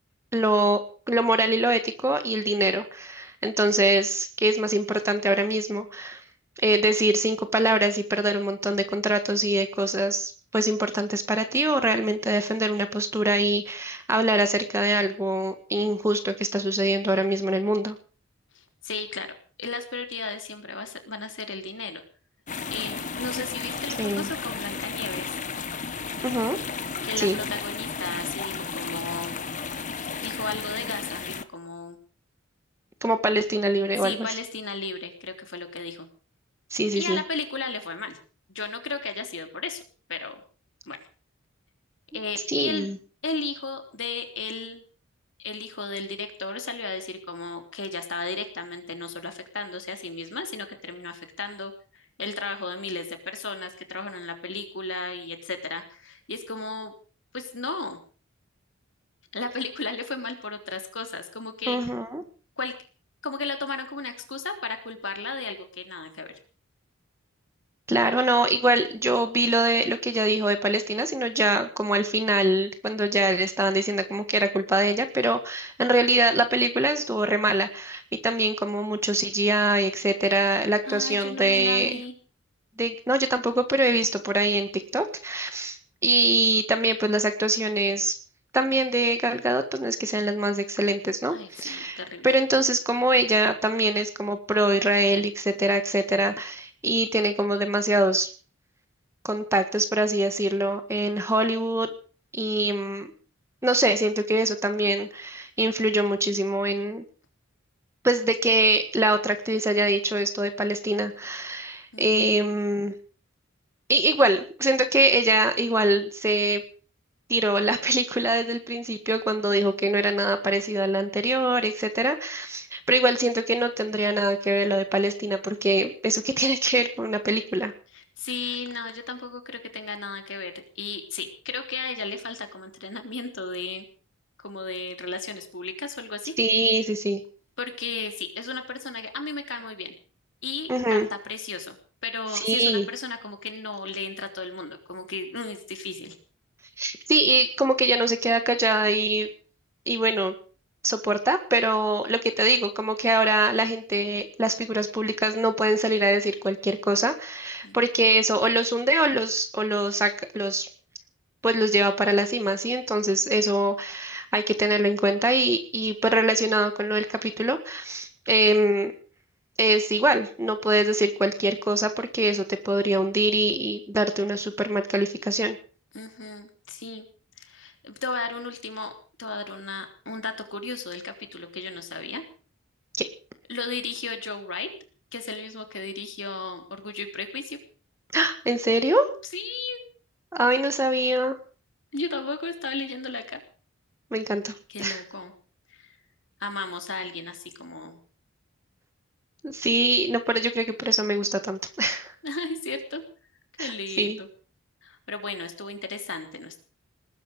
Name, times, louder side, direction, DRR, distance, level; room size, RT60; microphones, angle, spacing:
voice 1, 0.3-0.8 1.1-6.2 6.6-18.0 24.0-24.3 26.2-26.6 27.2-27.4 33.0-34.3 36.7-37.2 42.5-43.0 61.7-62.2 67.9-81.9 82.8-88.2 88.5-98.3 99.2-101.9 102.3-103.1 103.6-107.0 108.0-113.0 113.9-116.6 117.3-127.7 136.4-137.2 140.7-141.1 142.3-142.9 146.8-149.3 149.9-150.3 150.8-160.7 161.4-168.9 169.6-175.6 183.0-183.1 188.1-189.0 190.3-191.4 194.1-195.0 199.4-202.1 203.6-204.2, right 1 dB, 15° right, 9 dB, 1.6 m, -24 dB
voice 2, 18.6-19.3 19.6-22.0 22.7-25.3 27.0-29.4 30.2-32.0 34.0-36.1 36.9-38.2 38.6-39.8 40.1-40.4 40.9-41.0 42.1-42.9 43.2-44.8 45.4-56.9 57.3-58.0 59.3-61.9 62.6-62.7 63.2-66.3 80.8-82.1 91.3-92.3 111.9-112.2 127.9-133.9 134.4-136.3 137.6-140.0 140.4-146.2 157.6-157.8 175.9-177.1 177.4-178.9 179.2-182.2 183.5-184.7 185.1-187.6 189.0-189.8 191.9-193.4 194.7-195.3 195.8-195.9 196.4-198.0 202.2-203.0 203.6-204.3 204.8-206.6, left 4 dB, 65° left, 7 dB, 3.4 m, -34 dB
sound 1, 22.5-31.4, left 5 dB, 35° left, 1.2 m, -33 dB
19.5 x 10.5 x 6.7 m, 0.40 s
head